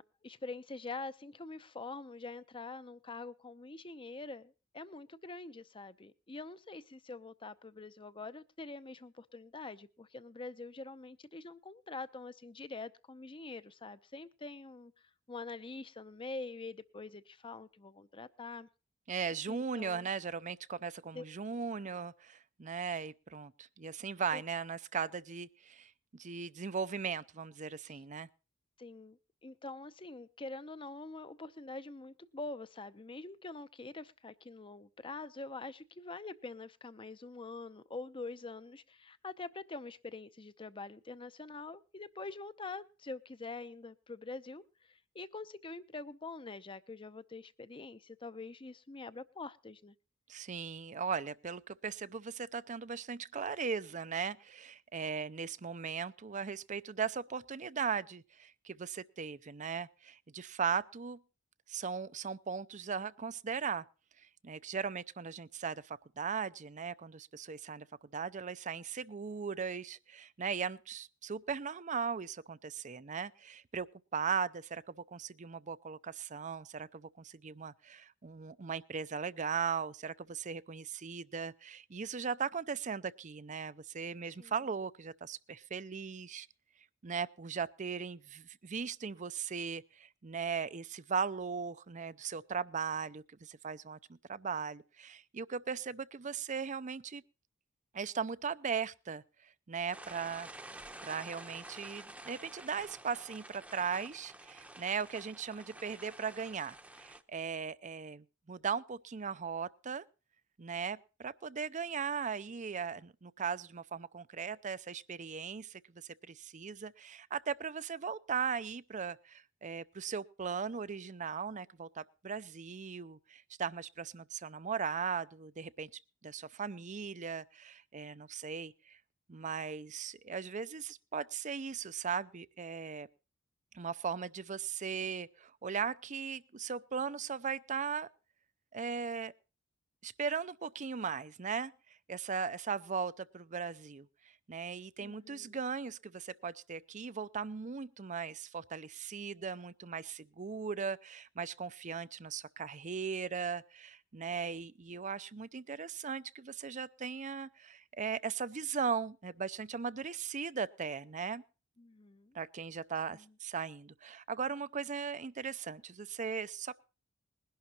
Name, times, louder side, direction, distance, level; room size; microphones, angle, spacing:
voice 1, 0.0-14.9 15.3-18.7 19.5-20.1 21.1-21.2 24.3-24.4 28.8-49.9 84.4-84.5 145.0-145.6 161.8-162.4 163.1-163.3, left 3 dB, 25° left, 0.7 m, -45 dB
voice 2, 19.1-28.3 50.3-61.2 61.7-63.8 64.4-67.9 68.1-86.5 87.0-94.0 94.3-97.2 97.9-99.2 99.7-100.5 101.0-110.0 110.6-125.9 126.2-129.0 129.3-133.1 133.7-138.1 138.7-139.3 140.0-141.7 142.1-144.1 144.5-161.4 162.3-166.7, right 6 dB, 40° right, 0.5 m, -38 dB
Rain on tent, 99.9-107.2, right 1 dB, 5° right, 0.8 m, -50 dB
21.0 x 11.5 x 2.9 m
head